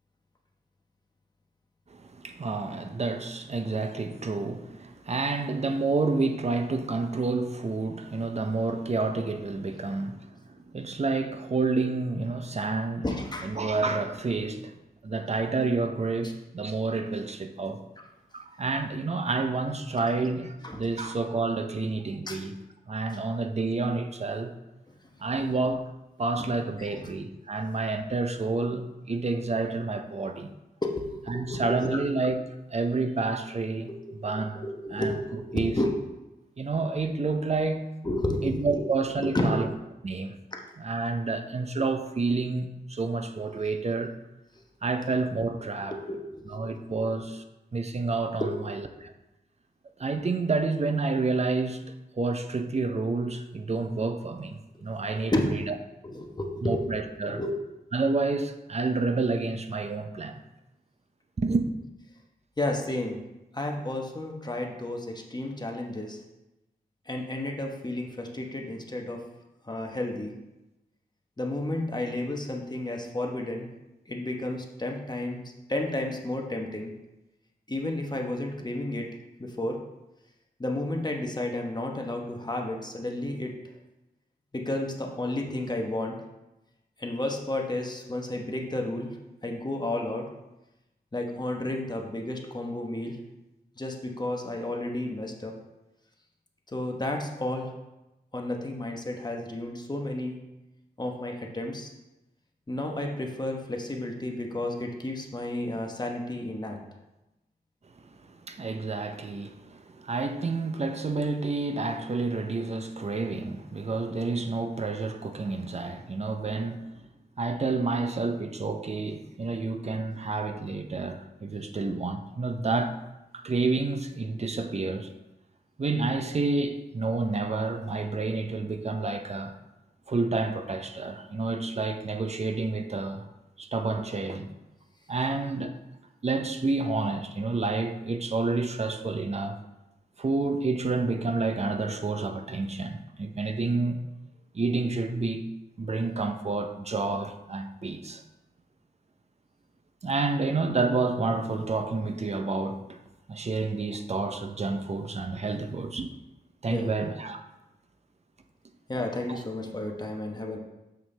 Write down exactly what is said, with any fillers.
Uh, that's exactly true. And the more we try to control food, you know, the more chaotic it will become. It's like holding, you know, sand in your fist. The tighter your grip, the more it will slip out. And you know, I once tried this so-called clean eating week, and on the day on itself, I walked past like a bakery, and my entire soul it excited my body and suddenly like every pastry bun and cookies, you know, it looked like it was personally calling my name. And uh, instead of feeling so much motivated, I felt more trapped. You know, it was missing out on my life. I think that is when I realized what strictly rules it don't work for me. You know, I need freedom, no pressure, otherwise I'll rebel against my own plan. Yeah, same. I have also tried those extreme challenges and ended up feeling frustrated instead of uh, healthy. The moment I label something as forbidden, it becomes ten times, ten times more tempting, even if I wasn't craving it before. The moment I decide I'm not allowed to have it, suddenly it becomes the only thing I want. And worst part is, once I break the rule, I go all out, like ordering the biggest combo meal just because I already messed up. So that's all or nothing mindset has ruined so many of my attempts. Now I prefer flexibility because it keeps my uh, sanity intact. Exactly. I think flexibility it actually reduces craving because there is no pressure cooking inside. You know, when I tell myself it's okay, you know, you can have it later if you still want. You know, that cravings it disappears. When I say no, never, my brain it will become like a full-time protester. You know, it's like negotiating with a stubborn child. And let's be honest, you know, life it's already stressful enough. Food it shouldn't become like another source of attention. If anything, eating should be bring comfort, joy, and peace. And you know that was wonderful talking with you about sharing these thoughts of junk foods and healthy foods. Thank you Yeah. very much. Yeah, thank you so much for your time and have a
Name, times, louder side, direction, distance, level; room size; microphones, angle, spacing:
voice 1, 1.9-13.1 13.4-14.7 15.0-17.8 18.3-22.5 22.9-24.5 25.2-25.9 26.2-30.5 31.3-32.4 32.7-33.9 34.2-34.6 34.9-35.2 35.5-35.8 36.6-37.9 38.4-39.7 40.0-40.3 40.8-44.1 44.8-46.0 46.5-47.4 47.7-49.1 50.0-51.8 52.1-55.7 56.6-57.4 57.9-60.4 61.4-61.7 108.3-116.9 117.4-123.0 123.3-125.1 125.8-129.5 130.1-133.3 133.6-134.5 135.1-135.8 136.2-139.6 140.2-144.0 144.5-145.5 145.8-148.2 150.0-153.0 153.3-156.1 156.6-157.4 159.3-159.4, right 3 dB, 40° right, 0.6 m, -29 dB
voice 2, 13.0-13.5 20.6-21.1 22.3-22.4 26.4-26.5 26.8-27.0 30.8-32.0 34.6-35.9 38.0-38.9 39.2-39.7 40.5-40.6 46.0-46.7 47.0-47.1 48.4-48.7 55.1-55.6 56.0-56.9 57.2-57.6 62.6-63.2 63.5-66.2 67.1-69.2 69.7-70.3 71.4-73.7 74.1-75.4 75.7-76.9 77.7-79.1 79.4-79.8 80.6-83.5 84.5-86.1 87.0-89.2 89.4-90.3 91.1-93.2 93.8-95.5 96.7-97.7 98.3-100.4 101.0-101.9 102.7-106.8 156.7-156.9 158.9-160.6, left 1 dB, 25° left, 1.1 m, -32 dB
7.0 x 6.2 x 3.3 m
wide cardioid pair, 80°, 16 cm